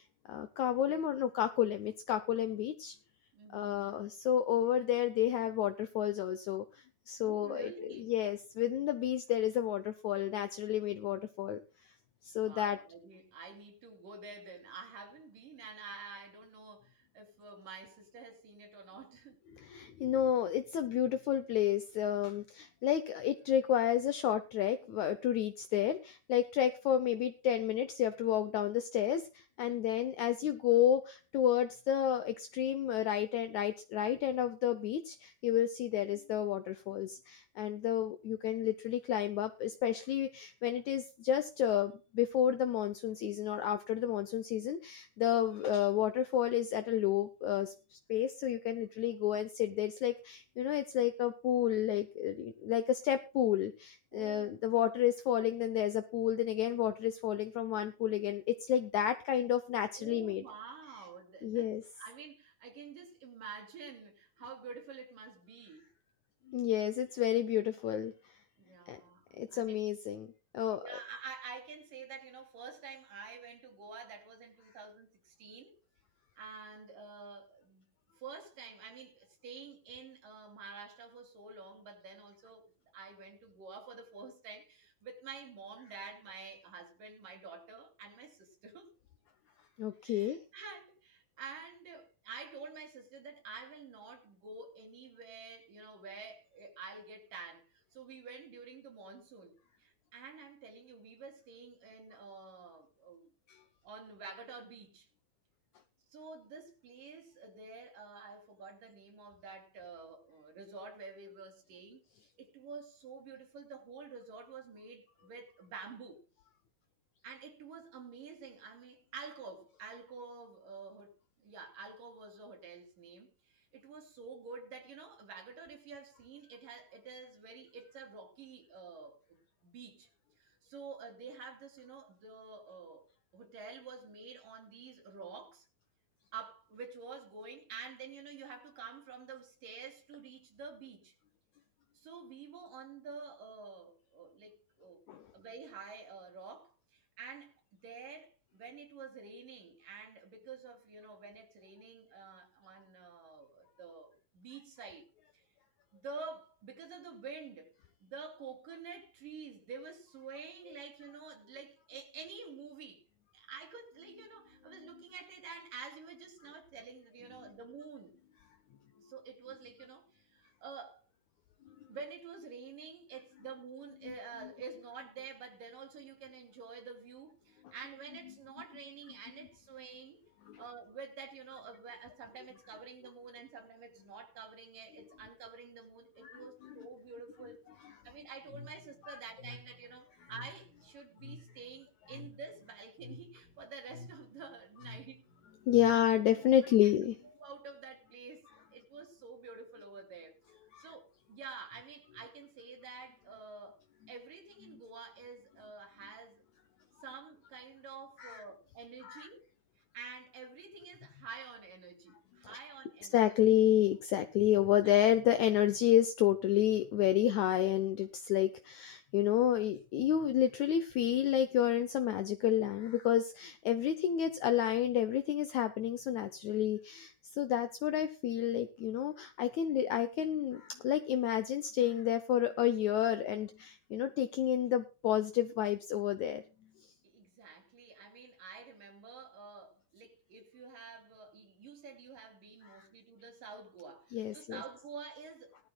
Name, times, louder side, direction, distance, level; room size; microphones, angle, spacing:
voice 1, 0.3-2.9 3.5-7.7 8.0-11.6 12.2-12.8 19.5-60.4 61.4-61.8 66.5-68.1 68.9-69.0 69.4-70.3 70.5-70.8 89.8-90.4 103.5-103.6 145.1-145.2 174.0-174.1 180.5-180.6 186.2-186.7 189.0-189.2 195.7-197.1 200.7-200.9 208.2-208.4 209.0-209.3 212.4-212.6 213.1-236.4 236.8-236.9 242.8-242.9 244.1-244.6, left 11 dB, 85° left, 1.6 m, -30 dB
voice 2, 3.3-3.9 7.2-8.1 12.4-19.4 29.7-29.8 54.1-55.1 60.0-61.7 62.0-65.9 68.6-69.8 70.7-75.8 76.4-88.9 90.0-103.3 103.8-105.1 106.1-112.0 112.4-116.2 117.2-130.1 130.4-133.1 133.3-135.7 136.3-141.1 141.9-145.0 145.3-147.5 147.8-155.1 155.3-155.4 155.9-157.7 158.0-163.0 163.3-168.2 169.0-171.0 171.9-180.2 180.6-187.7 188.0-195.3 196.6-196.7 197.4-203.8 204.1-206.4 207.0-209.5 209.8-213.3 214.8-214.9 237.0-245.6, right 5 dB, 60° right, 4.4 m, -49 dB
sound 1, 188.4-196.3, left 3 dB, 25° left, 3.6 m, -51 dB
19.0 x 12.5 x 2.2 m
omnidirectional pair, 4.3 m